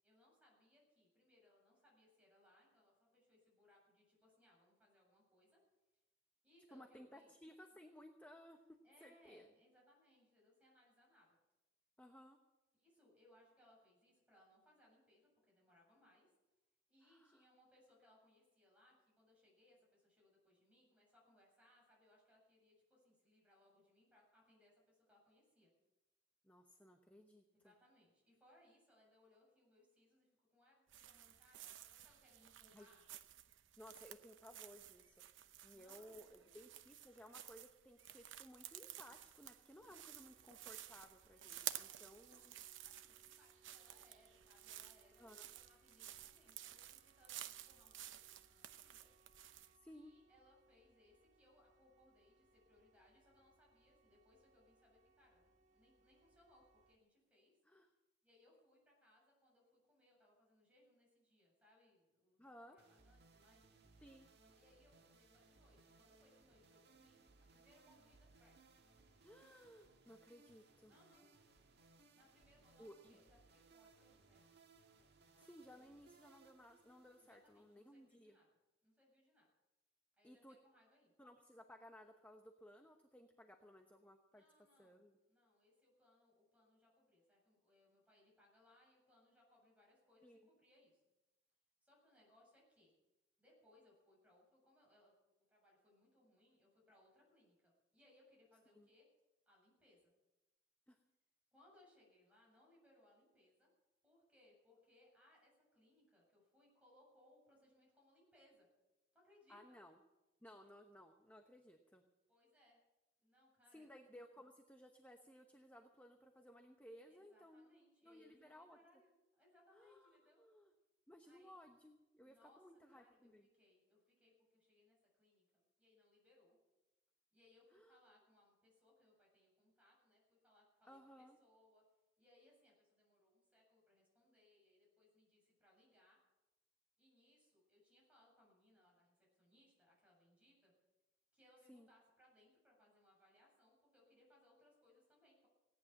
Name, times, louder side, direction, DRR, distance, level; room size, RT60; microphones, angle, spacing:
voice 1, 0.0-5.6 6.4-7.3 8.8-11.4 12.8-16.3 16.9-25.7 27.5-33.1 35.7-36.7 41.6-42.5 42.8-49.1 49.9-57.6 58.2-63.6 64.5-68.6 70.9-71.3 72.1-74.4 77.2-78.6 78.8-79.5 80.2-81.1 84.3-91.0 91.8-92.9 93.4-95.1 95.5-99.1 99.5-100.1 101.5-103.7 104.0-108.7 109.1-109.8 112.3-112.8 113.2-113.9 117.1-120.4 121.3-121.6 122.2-122.6 122.9-126.6 127.3-131.9 132.2-136.2 137.0-140.7 141.3-145.5, left 1 dB, 5° right, -3 dB, 7.8 m, -71 dB
voice 2, 6.7-9.5 12.0-12.4 17.0-17.5 26.4-27.7 32.7-32.9 33.8-42.5 45.2-45.4 49.7-50.1 57.6-57.9 62.4-62.8 64.0-64.3 69.2-70.9 72.8-73.2 75.4-78.4 80.2-80.5 81.2-84.4 84.8-85.2 90.2-90.5 98.7-98.9 100.9-101.0 109.5-110.0 110.4-112.0 113.7-118.8 119.7-120.7 121.1-123.5 127.7-128.0 130.9-131.4 141.7-141.9, equal, 10° left, 4 dB, 0.9 m, -60 dB
sound 1, 30.9-49.8, right 12 dB, 85° right, 0.8 m, -53 dB
sound 2, 39.8-57.0, right 2 dB, 40° right, 1.3 m, -74 dB
sound 3, 62.8-78.2, right 3 dB, 60° right, 1.9 m, -68 dB
17.5 x 10.5 x 7.2 m, 0.99 s
head